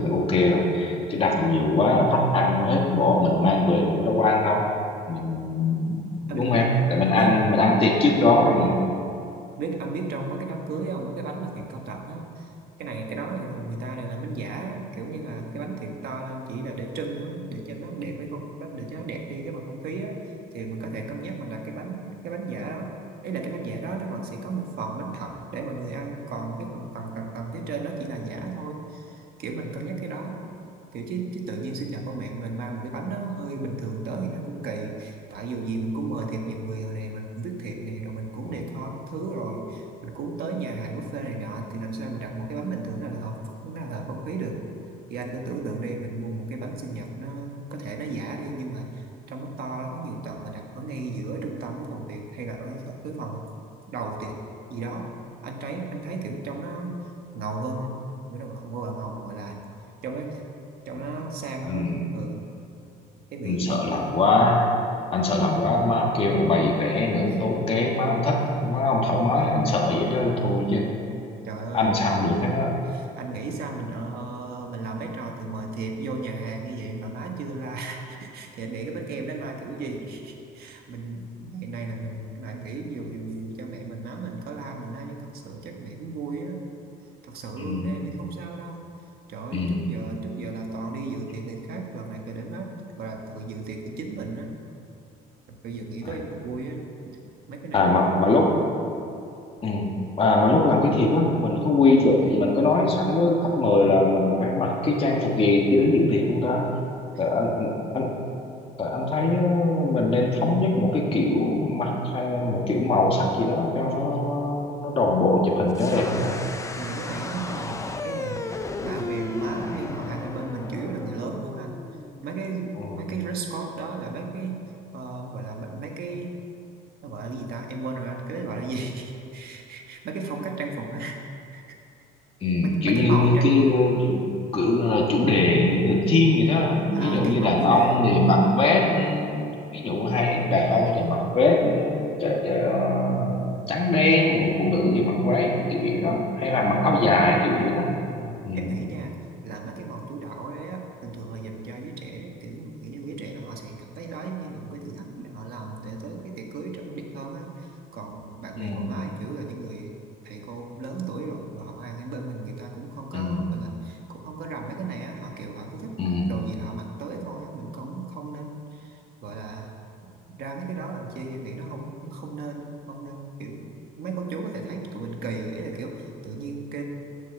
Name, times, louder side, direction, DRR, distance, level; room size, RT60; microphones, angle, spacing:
voice 1, 0.0-4.6 5.0-6.0 6.3-8.8 61.7-62.0 63.4-64.7 65.1-70.9 71.7-72.7 87.6-87.9 89.5-89.8 96.0-96.1 97.7-98.4 99.6-106.6 107.2-108.1 108.8-116.4 122.8-123.0 132.4-134.2 134.5-147.9 148.4-148.7 158.6-158.9 163.1-163.5 166.0-166.3, left 2 dB, 35° left, -1 dB, 1.4 m, -22 dB
voice 2, 6.3-6.8 7.1-7.7 9.6-12.5 12.8-22.9 23.2-30.4 30.9-44.6 45.1-53.4 53.9-54.4 54.7-55.1 55.4-58.0 58.3-59.6 60.0-60.4 60.8-62.4 63.3-64.1 67.3-67.4 67.9-68.1 71.4-72.0 72.8-86.6 87.2-88.8 89.3-94.5 95.6-97.2 97.5-98.1 98.4-98.6 116.8-121.8 122.2-124.6 124.9-126.3 127.0-131.2 131.5-131.8 132.6-133.8 136.9-138.0 143.0-143.7 145.8-146.2 148.1-149.1 149.4-159.9 160.2-169.7 170.0-173.7 174.0-176.8, right 3 dB, 65° right, 2 dB, 1.4 m, -34 dB
sound 1, 115.7-122.5, left 3 dB, 20° left, 0.5 m, -34 dB
7.4 x 7.3 x 7.1 m, 2.6 s
cardioid pair, 110°, 17 cm